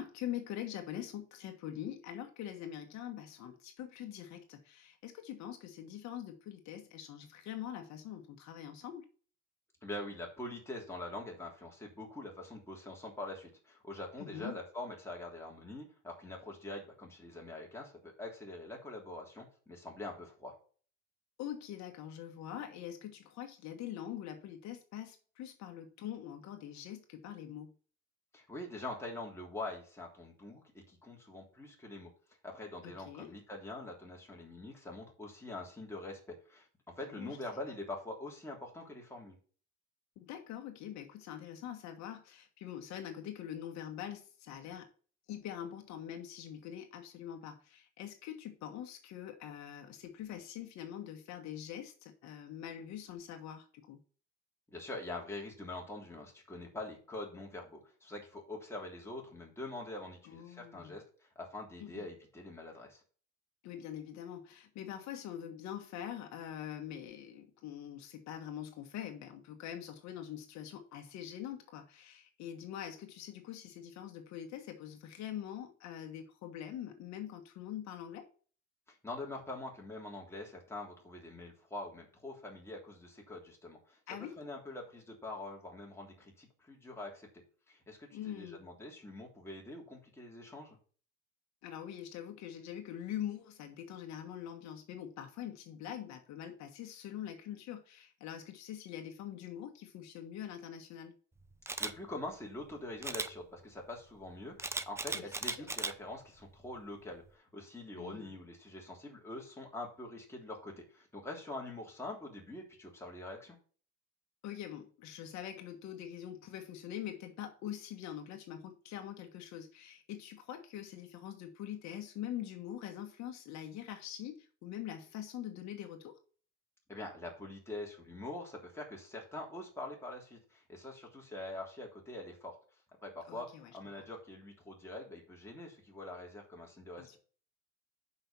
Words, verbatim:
Que mes collègues japonais sont très polis, alors que les Américains bah, sont un petit peu plus directs. Est-ce que tu penses que ces différences de politesse, elles changent vraiment la façon dont on travaille ensemble? Eh bien oui, la politesse dans la langue, elle va influencer beaucoup la façon de bosser ensemble par la suite. Au Japon, déjà, la Mhm. forme, elle sert à garder l'harmonie, alors qu'une approche directe, bah, comme chez les Américains, ça peut accélérer la collaboration, mais sembler un peu froid. Ok, d'accord, je vois. Et est-ce que tu crois qu'il y a des langues où la politesse passe plus par le ton ou encore des gestes que par les mots? Oui, déjà en Thaïlande, le why, c'est un ton doux et qui compte souvent plus que les mots. Après, dans des Ok, langues comme l'italien, l'intonation et les mimiques, ça montre aussi un signe de respect. En fait, le oh, je savais non-verbal, pas. il est parfois aussi important que les formules. D'accord, ok, bah écoute, c'est intéressant à savoir. Puis bon, c'est vrai d'un côté que le non-verbal, ça a l'air hyper important, même si je m'y connais absolument pas. Est-ce que tu penses que euh, c'est plus facile finalement de faire des gestes euh, mal vus sans le savoir, du coup? Bien sûr, il y a un vrai risque de malentendu hein, si tu connais pas les codes non verbaux. C'est pour ça qu'il faut observer les autres, même demander avant d'utiliser certains Oh. gestes, afin d'aider à Mhm. éviter les maladresses. Oui, bien évidemment. Mais parfois, si on veut bien faire, euh, mais qu'on ne sait pas vraiment ce qu'on fait, ben, on peut quand même se retrouver dans une situation assez gênante, quoi. Et dis-moi, est-ce que tu sais du coup si ces différences de politesse, elles posent vraiment euh, des problèmes, même quand tout le monde parle anglais? N'en demeure pas moins que même en anglais, certains vont trouver des mails froids ou même trop familiers à cause de ces codes, justement. Ça Ah peut oui? freiner un peu la prise de parole, voire même rendre les critiques plus dures à accepter. Est-ce que tu t'es déjà Hmm. demandé si l'humour pouvait aider ou compliquer les échanges? Alors oui, je t'avoue que j'ai déjà vu que l'humour, ça détend généralement l'ambiance. Mais bon, parfois une petite blague bah, peut mal passer selon la culture. Alors est-ce que tu sais s'il y a des formes d'humour qui fonctionnent mieux à l'international? Le plus commun, c'est l'autodérision et l'absurde, parce que ça passe souvent mieux. En fait, Oui, c'est elles sûr. évitent les références qui sont trop locales. Aussi, l'ironie ou les sujets sensibles, eux, sont un peu risqués de leur côté. Donc reste sur un humour simple au début et puis tu observes les réactions. OK, bon, je savais que l'autodérision pouvait fonctionner, mais peut-être pas aussi bien. Donc là, tu m'apprends clairement quelque chose. Et tu crois que ces différences de politesse ou même d'humour, elles influencent la hiérarchie ou même la façon de donner des retours? Eh bien, la politesse ou l'humour, ça peut faire que certains osent parler par la suite. Et ça, surtout si la hiérarchie à côté, elle est forte. Après, parfois, OK, ouais, un je comprends. manager qui est lui trop direct, bah, il peut gêner ceux qui voient la réserve comme un signe de Bien sûr. respect.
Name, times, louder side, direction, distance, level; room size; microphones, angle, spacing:
voice 1, 0.0-9.0 14.2-14.6 21.4-27.7 32.8-33.3 37.0-37.4 40.2-44.9 45.3-54.0 60.2-61.0 61.8-62.1 63.6-78.3 84.1-84.4 88.1-88.6 91.6-101.1 105.1-105.7 107.9-108.3 114.4-126.2 133.3-133.7 134.0-134.1 137.0-137.2, left 10 dB, 65° left, 1.5 m, -44 dB
voice 2, 9.8-20.5 28.3-32.1 32.4-36.7 37.0-39.4 54.7-63.0 78.9-84.0 84.4-87.3 87.7-90.8 101.7-113.6 126.9-132.6 133.0-137.2, left 2 dB, 10° left, 3.2 m, -44 dB
Camera, 101.7-101.9 103.0-103.3 104.6-105.9 106.4-106.7, right 2 dB, 10° right, 0.6 m, -36 dB
5.8 x 5.6 x 6.8 m
cardioid pair, 120°, 29 cm